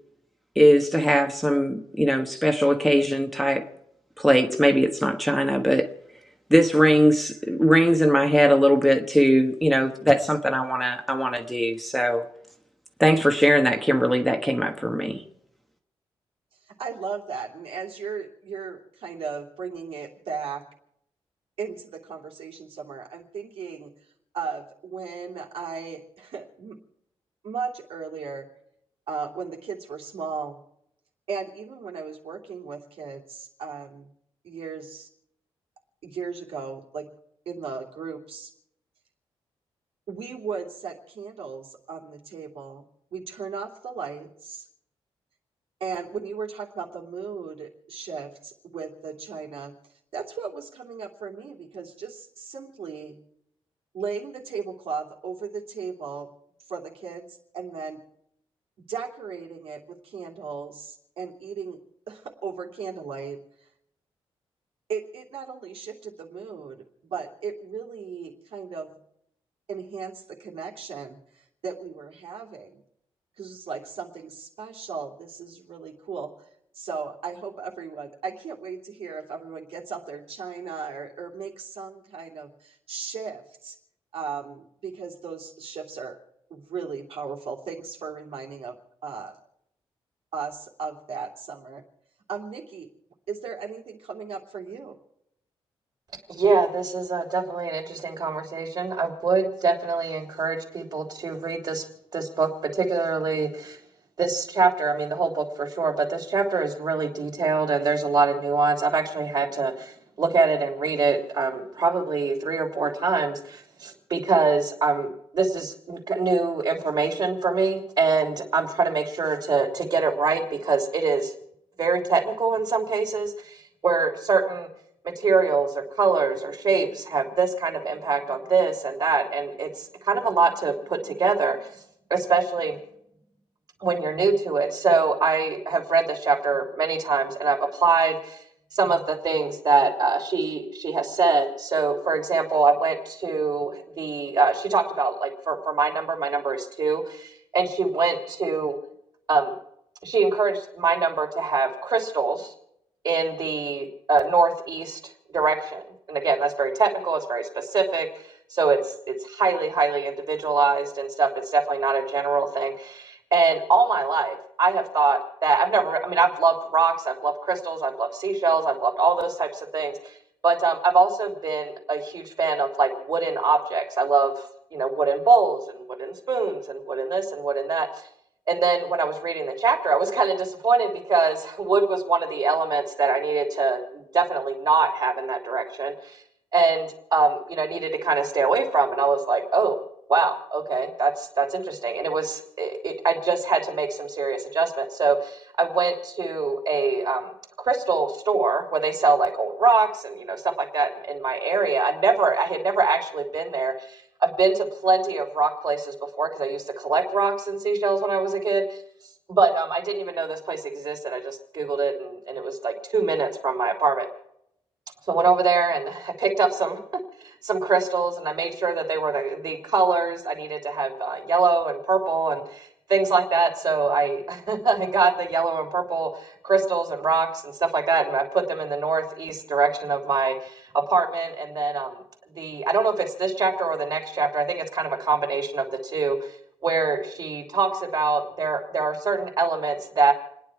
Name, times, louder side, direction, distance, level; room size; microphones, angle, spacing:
voice 1, 0.5-3.7 4.2-5.9 6.5-12.2 13.0-15.2, equal, ahead, 1.2 m, -20 dB
voice 2, 16.8-20.7 21.6-23.9 24.3-26.8 27.4-28.5 29.1-30.6 31.3-34.1 34.4-35.1 36.0-37.1 37.4-38.5 40.1-42.8 43.1-44.7 45.8-49.7 50.1-53.2 53.9-56.3 56.7-58.0 58.9-61.8 62.1-63.4 64.9-69.0 69.7-72.8 73.4-76.3 76.7-83.8 84.1-86.2 86.5-88.8 89.0-89.4 90.3-91.8 92.3-92.9 93.3-95.0, right 5 dB, 75° right, 3.0 m, -36 dB
voice 3, 96.3-101.8 102.1-103.8 104.2-109.9 110.2-121.3 121.8-124.7 125.0-131.6 132.1-132.7 133.8-138.4 138.7-148.8 149.3-149.5 150.0-152.5 153.0-155.8 156.1-158.1 158.5-170.2 170.4-174.3 174.7-177.9 178.5-186.2 186.5-189.8 190.1-197.3 197.6-208.8 209.3-214.1 215.1-216.8 217.2-230.5 230.9-232.0 232.3-236.2 236.6-240.1, right 4 dB, 45° right, 3.3 m, -24 dB
29.5 x 10.0 x 4.7 m
wide cardioid pair, 145°, 10 cm